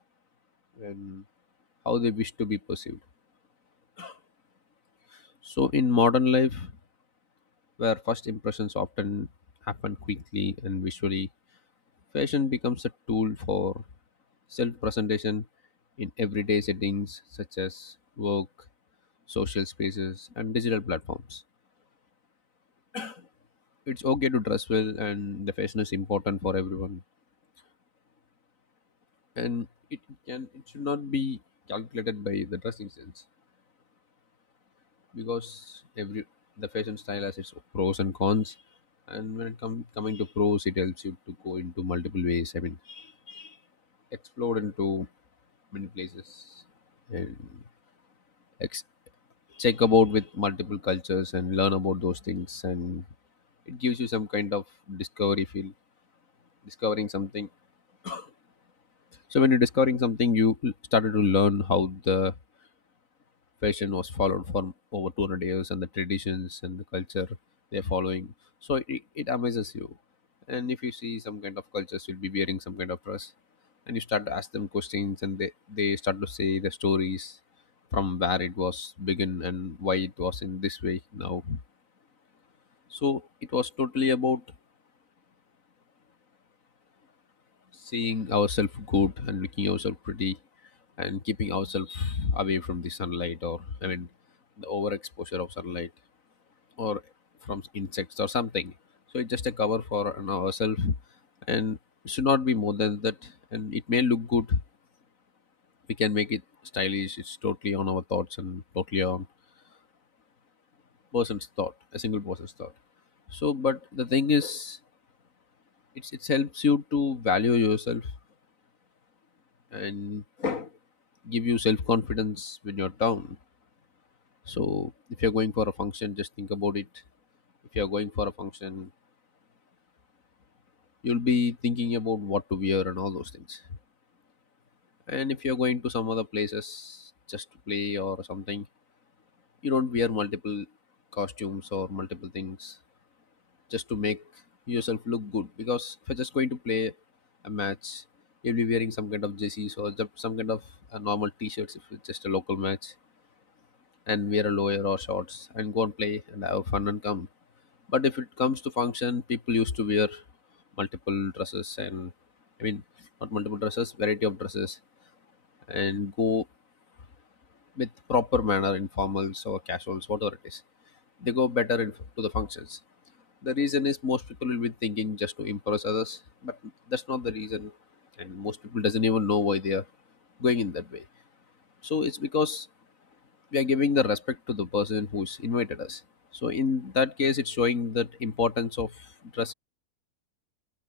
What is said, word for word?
and how they wish to be perceived. So in modern life, where first impressions often happen quickly and visually, fashion becomes a tool for self presentation in everyday settings such as work, social spaces, and digital platforms. It's okay to dress well, and the fashion is important for everyone. And it can it should not be calculated by the dressing sense, because every the fashion style has its pros and cons. And when it come coming to pros, it helps you to go into multiple ways. I mean, explode into many places and ex- check about with multiple cultures and learn about those things, and it gives you some kind of discovery feel, discovering something. So when you're discovering something, you started to learn how the fashion was followed for over two hundred years, and the traditions and the culture they're following. So it, it amazes you. And if you see some kind of cultures will be wearing some kind of dress, and you start to ask them questions, and they, they start to say the stories from where it was begin and why it was in this way now. So it was totally about seeing ourselves good and looking ourselves pretty, and keeping ourselves away from the sunlight, or I mean the overexposure of sunlight, or from insects or something. So it's just a cover for an ourselves, and it should not be more than that. And it may look good, we can make it stylish. It's totally on our thoughts and totally on person's thought, a single person's thought. So but the thing is, it's it helps you to value yourself and give you self-confidence when you're down. So if you're going for a function, just think about it. If you're going for a function, you'll be thinking about what to wear and all those things. And if you're going to some other places just to play or something, you don't wear multiple costumes or multiple things just to make yourself look good. Because if you're just going to play a match, you'll be wearing some kind of jerseys or ju- some kind of uh, normal t-shirts if it's just a local match, and wear a lower or shorts and go and play and have fun and come. But if it comes to function, people used to wear multiple dresses, and I mean not multiple dresses, variety of dresses, and go with proper manner in formals or casuals, whatever it is. They go better in, to the functions. The reason is most people will be thinking just to impress others, but that's not the reason, and most people doesn't even know why they are going in that way. So it's because we are giving the respect to the person who's invited us. So in that case, it's showing that importance of dress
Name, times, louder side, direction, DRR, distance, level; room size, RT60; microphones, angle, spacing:
voice 1, 0.8-1.2 1.9-3.0 4.0-4.1 5.4-6.7 7.8-9.3 9.7-11.3 12.1-13.8 14.5-15.4 16.0-17.2 17.5-18.5 19.3-21.4 22.9-23.2 23.9-27.0 29.4-29.7 30.3-30.5 30.7-31.4 31.7-33.1 35.1-36.2 36.6-38.5 39.1-43.6 44.4-45.1 45.7-46.5 47.1-47.6 48.6-48.8 49.6-53.0 53.7-55.7 56.7-57.5 58.0-58.3 59.3-62.3 63.6-67.4 67.7-68.3 68.7-69.9 70.5-73.3 73.9-77.4 77.9-81.6 82.9-84.4 87.8-90.4 91.0-94.1 94.6-95.9 96.8-97.0 97.4-98.7 99.1-100.9 101.5-101.8 102.0-104.6 106.0-106.4 106.7-109.3 111.1-112.7 113.3-114.8 116.0-118.1 119.7-120.7 121.2-123.4 124.5-124.9 125.2-126.9 127.7-128.9 131.0-133.6 135.1-138.7 139.6-140.7 141.1-142.8 143.7-144.2 144.7-146.9 147.4-148.0 148.4-150.6 150.9-152.9 154.1-157.3 157.9-160.2 160.8-162.1 162.6-162.8 163.2-164.8 165.7-166.5 167.8-170.6 171.2-172.8 173.4-176.6 176.9-177.7 178.2-179.9 180.4-181.1 181.8-182.7 183.5-186.0 186.4-189.5, left 5 dB, 50° left, 2.4 m, -28 dB
open air
omnidirectional pair, 1.9 m